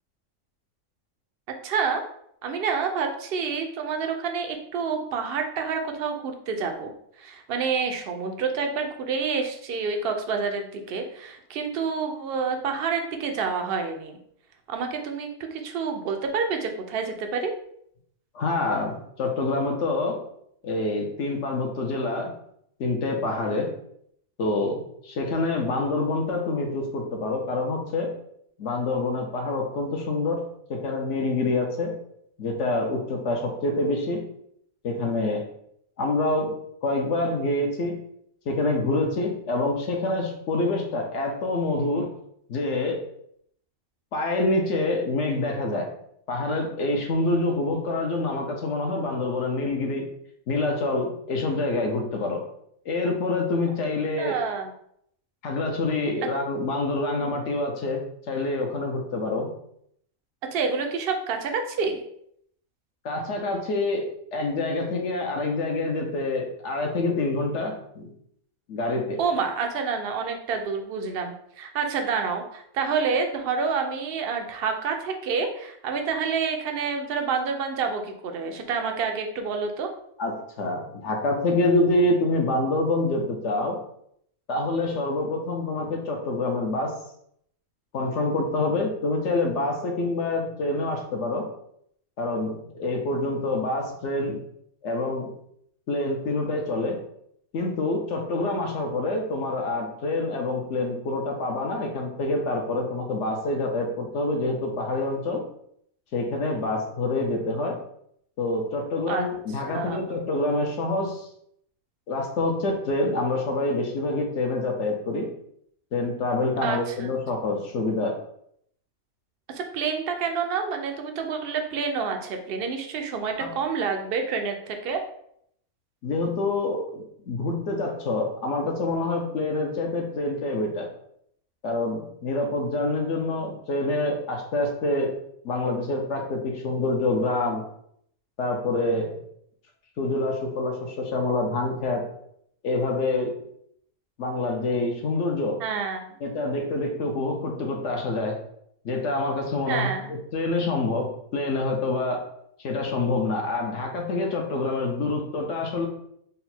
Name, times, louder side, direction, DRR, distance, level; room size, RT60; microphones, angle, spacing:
voice 1, 1.6-2.0 2.4-6.9 7.2-14.2 14.7-17.5 54.2-54.7 57.2-57.4 60.5-62.0 69.2-79.9 109.1-109.3 109.7-110.0 116.6-117.1 119.5-125.0 145.6-146.1 149.7-150.1, right 5 dB, 65° right, 4 dB, 0.6 m, -28 dB
voice 2, 18.3-20.2 20.6-22.3 22.8-23.7 24.4-28.2 28.6-32.0 32.4-34.3 34.8-35.5 36.0-38.0 38.5-42.1 42.5-43.0 44.1-45.9 46.3-50.1 50.5-52.4 52.9-54.4 55.4-59.5 63.0-68.1 68.7-69.2 80.2-83.8 84.5-87.0 87.9-91.5 92.2-94.4 94.8-95.3 95.9-97.0 97.5-105.5 106.1-107.8 108.4-111.3 112.1-115.3 115.9-118.2 123.4-123.5 126.0-130.9 131.6-135.1 135.4-137.6 138.4-139.2 140.0-142.1 142.6-143.4 144.2-145.6 146.2-148.4 148.8-152.3 152.6-155.9, left 2 dB, 65° left, 2 dB, 0.9 m, -26 dB
4.0 x 2.1 x 4.2 m, 0.70 s
omnidirectional pair, 1.5 m